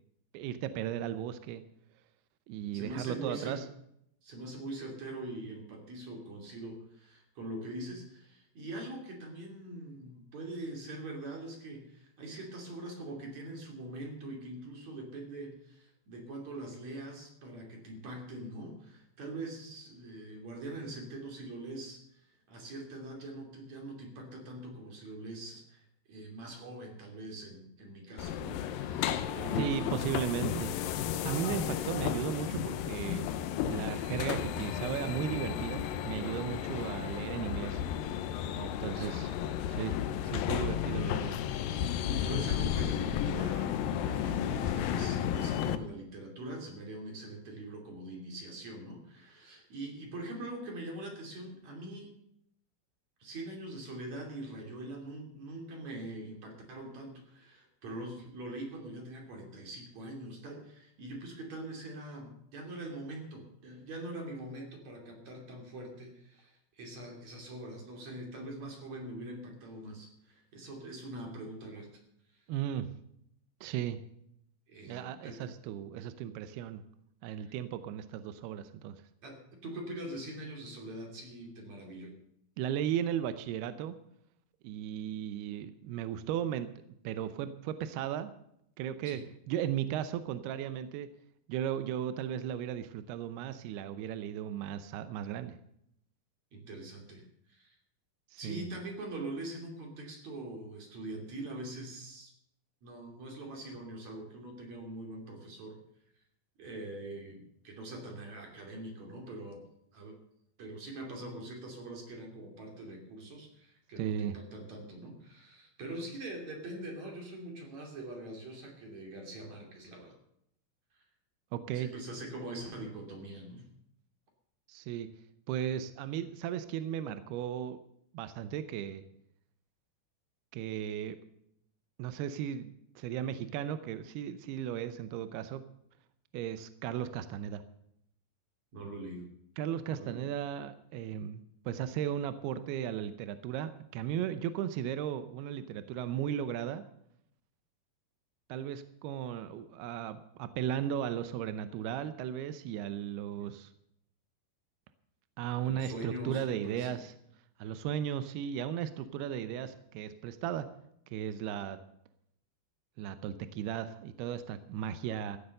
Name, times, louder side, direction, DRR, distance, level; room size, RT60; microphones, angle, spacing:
voice 1, 0.3-1.6 2.5-3.6 29.6-30.7 31.2-33.3 33.7-37.8 38.5-39.3 39.7-40.0 40.2-41.4 72.5-72.9 73.6-74.0 74.9-76.8 77.2-79.0 82.6-84.0 84.6-86.7 87.0-88.3 88.8-89.2 89.5-91.1 91.5-95.6 98.3-98.7 114.0-114.4 121.5-121.9 124.7-125.1 125.5-127.8 128.1-129.0 130.5-131.2 132.0-135.6 136.3-137.6 139.6-146.8 148.5-153.7 155.4-157.1 157.6-160.7 161.1-161.8 163.0-165.4, right 10 dB, 75° right, 11 dB, 2.5 m, -36 dB
voice 2, 2.7-3.7 4.2-30.0 38.9-39.3 42.1-52.2 53.2-72.0 72.3-72.4 74.7-75.4 77.3-77.6 79.2-82.1 89.1-89.2 96.5-97.8 98.4-102.3 102.8-105.8 106.6-109.6 109.9-110.1 110.6-120.2 121.7-123.6 138.7-139.3 139.9-140.2 153.4-153.5 155.6-157.0, right 1 dB, 45° right, 2 dB, 3.6 m, -43 dB
sound 1, 28.2-45.8, left 9 dB, 80° left, 2.1 m, -33 dB
15.0 x 9.9 x 6.6 m, 0.74 s
omnidirectional pair, 5.2 m